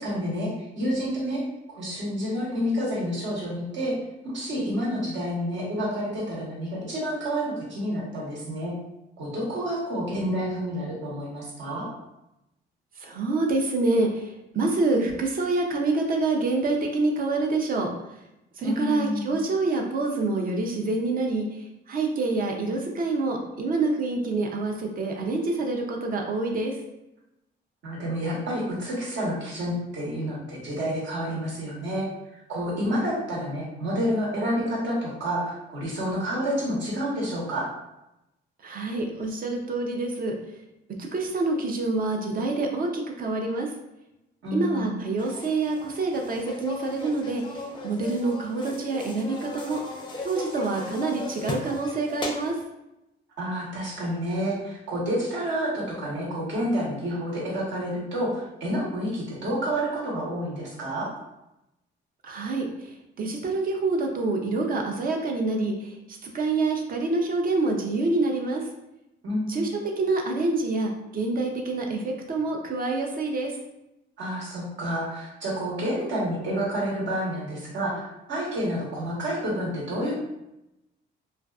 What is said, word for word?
なんでね、友人とね、こう真珠の耳飾りの少女を見て、もし今の時代にね、描かれてたら何が一番変わるのか気になったんですね。こうどこがこう現代風になると思いますか？そうですね。まず服装や髪型が現代的に変わるでしょう。それからうーん、表情やポーズもより自然になり、背景や色使いも今の雰囲気に合わせてアレンジされることが多いです。あ、でもやっぱり美しさの基準っていうのって時代で変わりますよね。こう今だったらね、モデルの選び方とか、こう理想の顔立ちも違うんでしょうか？はい、おっしゃる通りです。美しさの基準は時代で大きく変わります。うー今はん。多様性や個性が大切にされるので、モデルの顔立ちや選び方も当時とはかなり違う可能性があります。ああ、確かにね。こうデジタルアートとかね、こう現代の技法で描かれると、絵の雰囲気ってどう変わることが多いんですか？はい。デジタル技法だと色が鮮やかになり、質感や光の表現も自由になります。うん。抽象的なアレンジや現代的なエフェクトも加えやすいです。ああ、そっか。じゃあ、こう現代に描かれる場合なんですが、背景など細かい部分ってどういう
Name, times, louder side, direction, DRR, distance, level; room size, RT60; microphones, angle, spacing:
voice 1, 0.0-1.4 1.7-3.9 4.2-8.7 9.2-11.9 18.6-19.4 27.8-32.0 32.5-37.7 44.4-45.1 53.4-61.1 69.2-69.7 74.2-80.1, equal, 70° right, -5 dB, 1.0 m, -29 dB
voice 2, 13.0-17.9 18.6-21.5 21.9-26.8 38.6-40.3 41.1-43.7 44.5-49.8 50.2-52.5 62.2-62.7 63.2-65.9 66.3-68.6 69.5-69.7 70.0-73.5, right 3 dB, 45° right, 1 dB, 0.5 m, -26 dB
sound 1, 45.2-52.6, left 2 dB, 25° left, 0.5 m, -37 dB
2.4 x 2.3 x 2.3 m, 0.91 s
cardioid pair, 90°, 20 cm